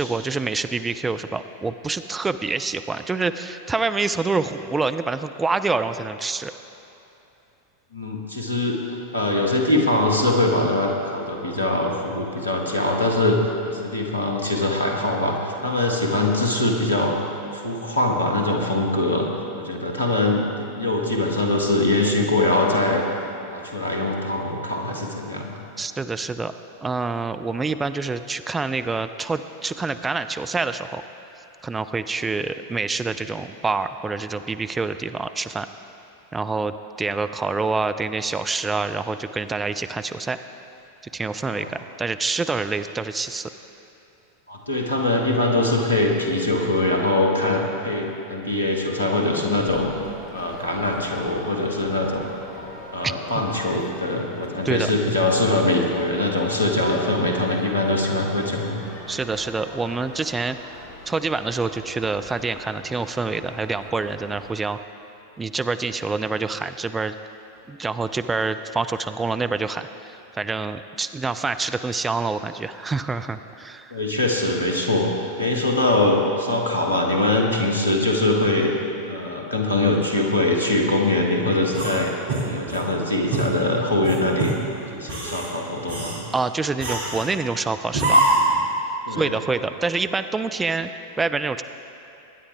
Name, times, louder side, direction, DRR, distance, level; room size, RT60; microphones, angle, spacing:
voice 1, 0.0-6.5 25.8-26.5 26.8-31.0 31.6-35.7 36.3-40.4 41.1-43.5 53.0-53.4 54.6-54.9 59.1-60.6 61.1-64.8 65.4-67.1 67.7-73.9 86.3-88.2 89.1-90.9 91.2-91.6, right 3 dB, 15° right, 10 dB, 0.4 m, -26 dB
voice 2, 7.9-13.4 13.6-17.1 17.5-19.3 19.6-23.0 23.5-25.5 41.5-41.7 44.5-49.9 50.3-52.3 52.9-58.8 73.9-75.1 75.4-78.7 79.0-82.1 82.4-84.6 84.9-86.2 89.0-89.4, left 2 dB, 75° left, 1 dB, 1.6 m, -22 dB
sound 1, 49.5-64.5, left 1 dB, 40° left, 2.7 m, -42 dB
sound 2, 81.7-82.9 83.3-83.6 84.0-84.6 85.0-85.5 85.9-86.2 86.8-87.3 87.9-88.6, right 1 dB, 60° right, 2.0 m, -23 dB
20.5 x 9.9 x 3.5 m, 2.9 s
figure-of-eight pair, 90°, 0 cm